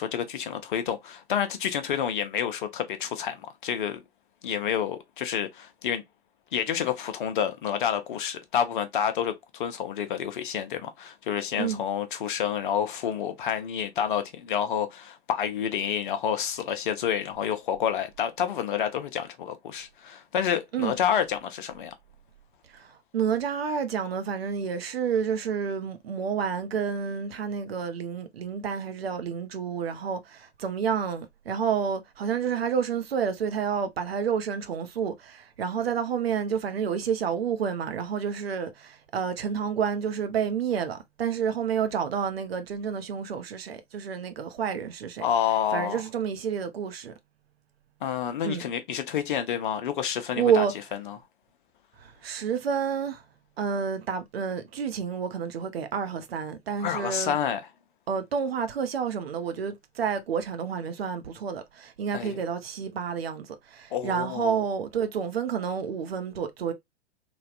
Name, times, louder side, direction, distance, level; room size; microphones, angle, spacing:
voice 1, 0.0-4.0 4.4-6.0 6.5-21.9 45.2-46.0 48.0-50.7 51.1-51.2 56.8-57.6 62.1-62.4 63.9-64.6, left 9 dB, 50° left, 0.6 m, -29 dB
voice 2, 22.7-45.2 45.7-47.1 48.4-48.6 50.3-50.7 52.0-53.2 53.6-57.4 58.1-66.7, right 7 dB, 60° right, 0.7 m, -29 dB
3.3 x 2.3 x 2.4 m
figure-of-eight pair, 105°, 34 cm